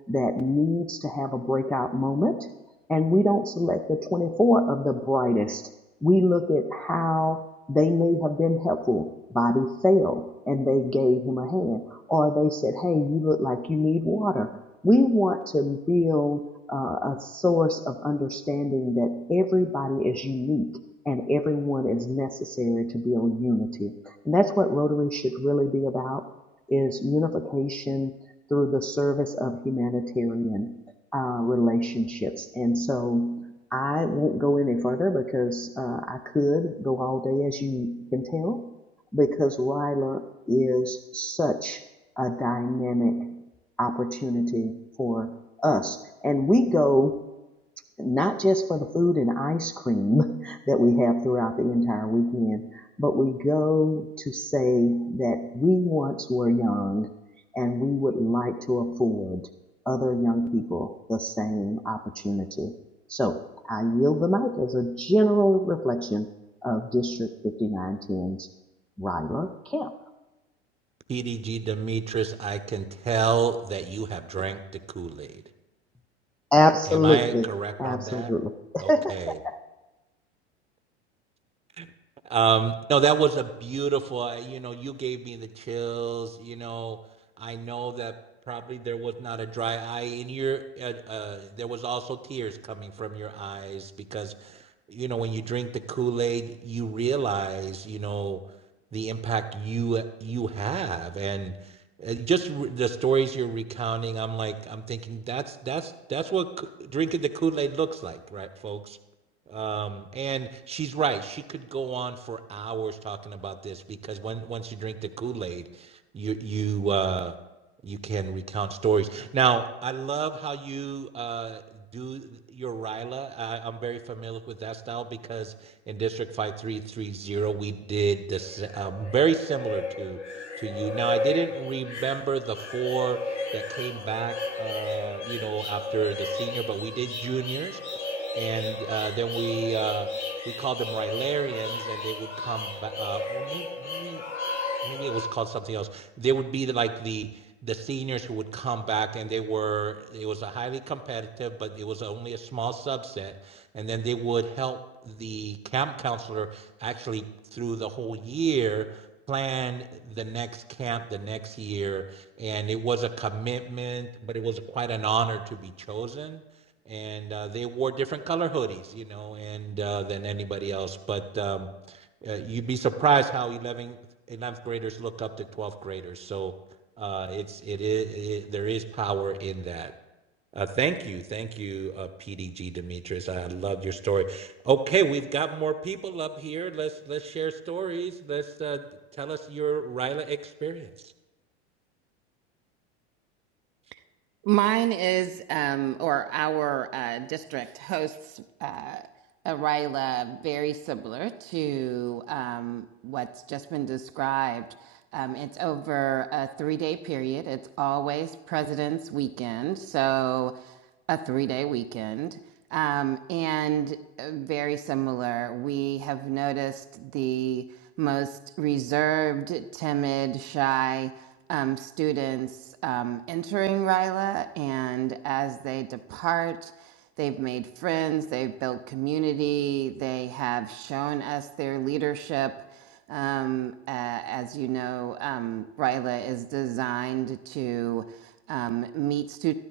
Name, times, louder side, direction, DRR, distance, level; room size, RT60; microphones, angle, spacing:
voice 1, 0.1-2.5 2.9-5.7 6.0-7.4 7.7-14.6 14.8-26.3 26.7-28.1 28.5-30.8 31.1-38.7 39.1-41.8 42.2-43.4 43.8-47.2 48.0-57.1 57.5-59.5 59.9-62.8 63.1-66.3 66.6-68.5 69.0-69.9 76.5-77.5 77.8-79.1 79.4-79.6, left 1 dB, 5° left, 2 dB, 0.4 m, -25 dB
voice 2, 71.1-74.6 74.9-75.4 76.9-78.3 78.8-79.4 81.8-81.9 82.3-87.0 87.4-88.1 88.5-98.4 98.9-109.0 109.5-117.3 117.8-138.0 138.3-140.1 140.5-144.2 144.8-154.8 155.0-157.2 157.5-166.4 166.9-174.0 174.3-176.5 177.0-179.9 180.5-188.9 189.2-190.9, right 6 dB, 20° right, 12 dB, 0.8 m, -30 dB
sound 1, 128.3-145.3, left 3 dB, 85° left, 1.7 m, -33 dB
voice 3, 194.4-199.1 199.4-210.8 211.1-212.4 212.7-217.7 218.0-239.5, right 14 dB, 40° right, 10 dB, 0.6 m, -29 dB
13.0 x 12.5 x 4.0 m, 1.0 s
figure-of-eight pair, 90°, 34 cm